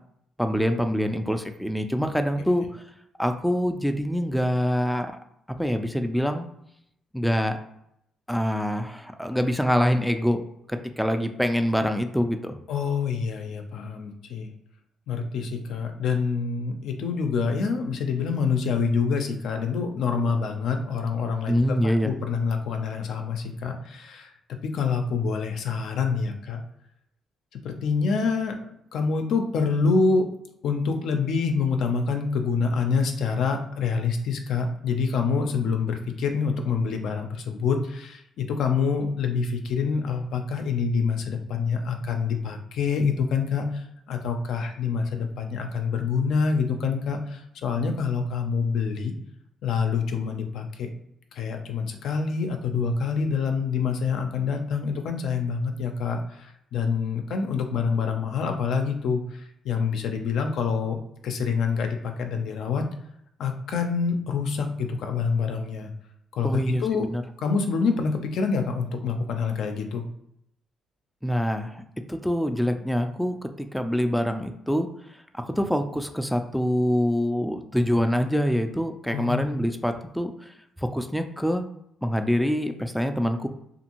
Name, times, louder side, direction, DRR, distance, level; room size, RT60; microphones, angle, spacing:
voice 1, 0.4-2.8 3.2-5.1 5.6-6.5 7.1-7.6 8.3-12.6 21.5-22.1 66.4-67.2 71.2-71.8 72.1-74.9 75.3-80.5 80.8-81.7 82.0-83.5, equal, ahead, 6 dB, 0.3 m, -25 dB
voice 2, 12.7-14.5 15.1-21.9 22.2-24.3 24.6-26.6 27.5-30.3 30.6-43.7 44.1-49.1 49.6-50.9 51.3-61.0 61.2-62.9 63.4-65.9 66.3-67.1 67.4-70.0 79.1-79.4, left 5 dB, 75° left, 5 dB, 0.4 m, -26 dB
2.6 x 2.5 x 2.9 m, 0.75 s
cardioid pair, 90°, 0 cm